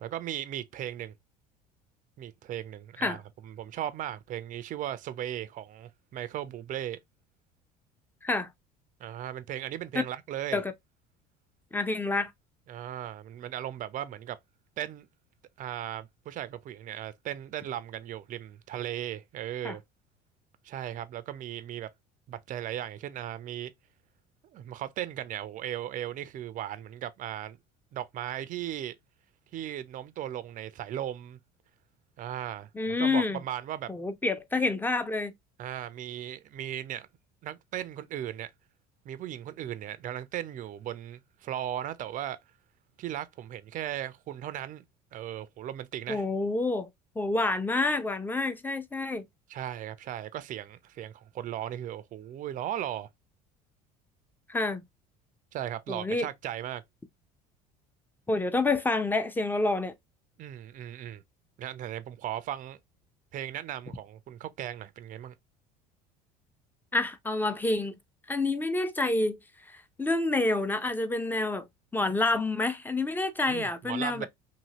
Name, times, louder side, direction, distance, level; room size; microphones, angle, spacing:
voice 1, 0.0-1.1 2.2-7.0 9.0-10.6 12.7-14.4 14.8-15.1 15.6-19.8 20.6-21.9 22.3-23.7 24.5-27.6 27.9-28.9 29.5-31.4 32.2-33.9 35.6-37.1 37.4-38.5 39.0-42.4 43.0-44.8 45.1-46.2 49.5-53.1 55.5-56.8 60.4-61.2 61.6-62.8 63.3-65.3 73.5-74.3, right 11 dB, 40° right, 0.5 m, -37 dB
voice 2, 11.7-12.3 19.6-19.8 32.7-33.4 33.9-35.3 46.1-46.9 47.2-49.2 54.5-54.8 55.9-56.3 58.3-59.9 66.9-68.0 68.3-69.4 70.0-71.6 71.9-74.3, left 2 dB, 10° left, 0.6 m, -28 dB
2.8 x 2.7 x 2.9 m
hypercardioid pair, 75°, 20 cm